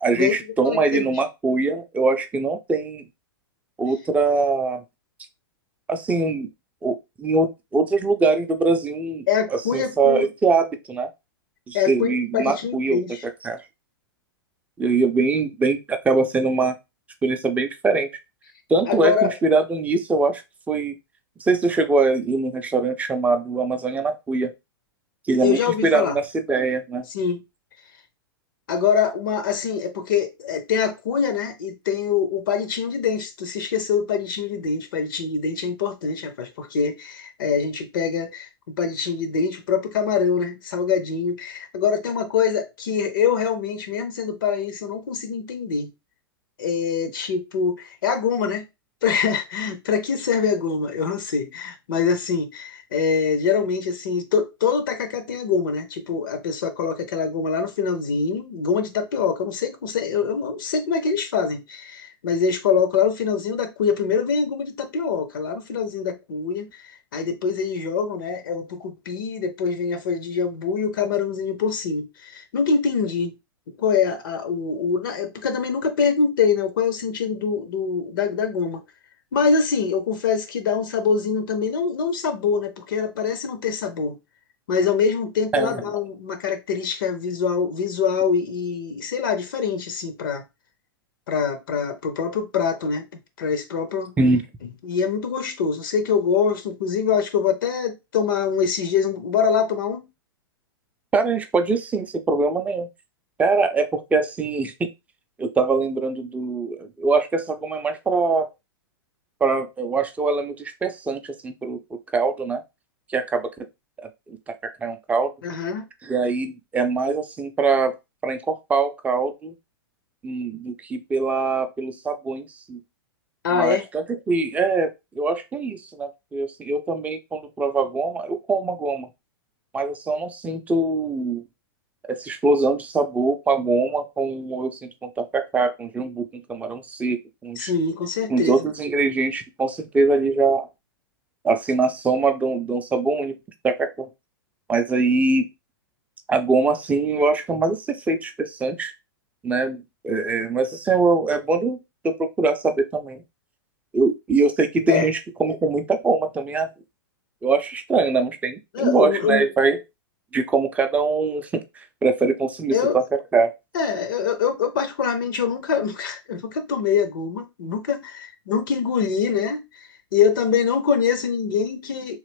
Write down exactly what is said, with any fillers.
A gente Muito toma ele numa interessante. cuia, eu acho que não tem outra assim, o em ou outros lugares do Brasil, É a assim, cuia essa com esse hábito, né, de é a cuia com servir na palitinho de cuia o peixe. tacacá. E aí é bem bem acaba sendo uma experiência bem diferente. Tanto é que Agora inspirado nisso, eu acho que foi não sei se você chegou a ir num restaurante chamado Amazônia na Cuia, que ele é eu já muito ouvi inspirado falar. nessa ideia, né. Sim. Agora uma assim, é porque, eh, tem a cuia, né, e tem o o palitinho de dente. Tu se esqueceu do palitinho de dente. Palitinho de dente é importante, rapaz, porque, eh, a gente pega com palitinho de dente o próprio camarão, né, salgadinho. Agora tem uma coisa que eu realmente, mesmo sendo paraense, eu não consigo entender. É tipo, é a goma, né. Pra que serve a goma? Eu não sei. Mas assim, eh, geralmente, assim, to todo tacacá tem a goma, né, tipo, a pessoa coloca aquela goma lá no finalzinho, goma de tapioca, eu não sei como se eu eu não sei como é que eles fazem, mas eles colocam lá no finalzinho da cuia, primeiro vem a goma de tapioca, lá no finalzinho da cuia, aí depois eles jogam, né, é o tucupi, depois vem a folha de jambu e o camarãozinho por cima. Nunca entendi qual é a a o o na é porque eu também nunca perguntei, né, qual é o sentido do do da da goma. Mas assim, eu confesso que dá um saborzinho também, não não um sabor, né, porque ela parece não ter sabor, mas ao mesmo tempo ela dá É. um uma característica visual visual e e sei lá, diferente assim pra pra pra para o próprio prato, né, pra esse próprio Sim. e é muito gostoso. Eu sei que eu gosto, inclusive eu acho que eu vou até tomar um esses dias, um bora lá tomar um? Cara, a gente pode ir sim, sem problema nenhum. Cara, é porque assim, eu estava lembrando do eu acho que essa goma é mais pra pra eu acho que ela é muito espessante, assim, para o para o caldo, né, que acaba que a o tacacá é um caldo, Aham. e aí é mais, assim, pra pra encorpar o caldo, hum, do que pela pelo sabor em si. Ah, Mas é? tanto que é, eu acho que é isso, né, porque, assim, eu também quando provo a goma, eu como a goma, mas eu só não sinto essa explosão de sabor com a goma como eu sinto com o tacacá, com o jambu, com o camarão seco, com os Sim, com com os certeza. outros ingredientes que com certeza ali já, assim, na soma dão dão sabor único para o tacacá. Mas aí, a goma, assim, eu acho que é mais esse efeito espessante, né, eh eh, mas assim, é é bom de eu de eu procurar saber também. Eu e eu sei que tem É. gente que come com muita goma também, ah, eu acho estranho, né, mas tem quem Não, eu gosta, né, e eu vai de como cada um prefere consumir seu eu tacacá. é, eu eu eu eu particularmente eu nunca nunca eu nunca tomei a goma, nunca nunca engoli, né, e eu também não conheço ninguém que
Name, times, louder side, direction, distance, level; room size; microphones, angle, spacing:
voice 1, 0.0-3.0 3.8-4.8 5.9-6.5 6.8-11.1 11.7-13.0 13.4-13.6 14.8-16.7 17.2-18.1 18.7-20.4 20.7-20.9 21.4-24.5 25.3-27.0 85.5-85.8 94.2-94.4 101.1-102.9 103.4-104.9 105.4-108.5 109.4-111.8 112.1-112.6 113.1-113.5 114.3-114.4 114.6-115.3 116.0-117.9 118.2-119.5 120.2-122.8 123.5-123.8 124.1-129.1 129.7-131.4 132.1-137.2 137.4-137.7 138.3-140.7 141.4-143.3 143.6-144.1 144.7-145.5 146.3-148.9 149.4-151.8 152.0-153.2 153.9-156.7 157.4-159.8 160.3-161.6 162.0-163.5, right 3 dB, 10° right, 0.4 m, -22 dB
voice 2, 0.6-1.1 9.3-10.3 11.7-13.2 18.9-19.3 25.4-26.2 27.1-27.4 28.7-45.9 46.6-48.6 49.0-73.3 73.8-78.8 79.3-84.2 84.7-90.4 91.3-93.0 93.4-94.1 94.8-100.1 115.4-115.9 123.4-123.9 137.6-138.5 154.9-155.1 158.7-159.4 162.7-163.0 163.7-169.6 170.1-172.2, left 6 dB, 60° left, 0.6 m, -24 dB
3.1 x 2.5 x 3.3 m
figure-of-eight pair, 105°, 13 cm